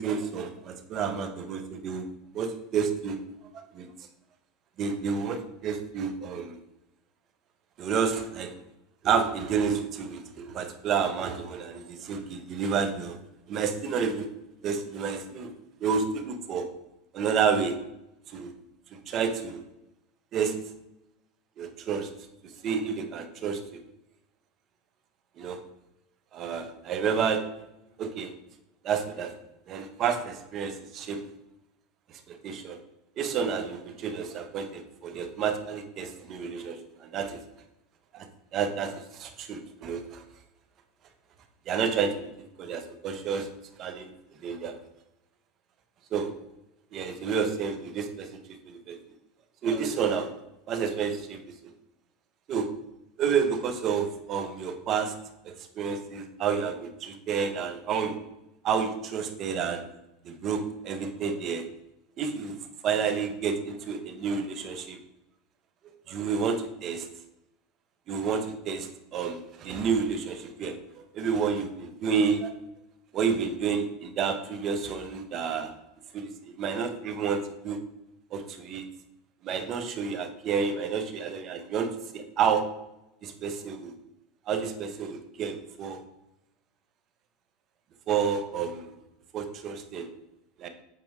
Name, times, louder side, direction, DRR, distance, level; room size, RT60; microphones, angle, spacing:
voice 1, 0.0-2.1 2.3-3.2 3.7-3.9 4.8-6.6 7.8-8.5 9.0-13.2 13.5-14.3 14.6-15.5 15.8-16.7 17.1-17.7 18.3-18.5 19.1-19.6 20.3-20.5 21.6-22.1 22.4-23.6 25.4-25.6 26.3-27.4 28.0-28.3 28.8-29.3 29.7-31.2 32.1-32.8 33.2-37.4 38.1-38.3 38.5-40.2 41.7-42.1 42.6-43.5 43.8-44.1 44.4-44.8 46.1-46.3 46.9-48.3 48.7-49.0 49.6-50.3 50.7-51.7 52.5-52.7 53.2-55.1 55.4-58.1 58.6-59.8 60.2-61.6 62.2-62.5 62.8-65.0 66.1-67.1 68.1-70.7 71.1-72.5 73.1-75.7 76.1-76.3 76.6-77.8 78.3-78.8 79.4-81.9 82.1-82.6 83.2-83.9 84.5-86.0 88.1-88.9 89.3-90.1 90.6-90.7, right 6 dB, 45° right, 7 dB, 1.1 m, -30 dB
7.7 x 4.5 x 3.7 m, 0.90 s
hypercardioid pair, 100°, 0 cm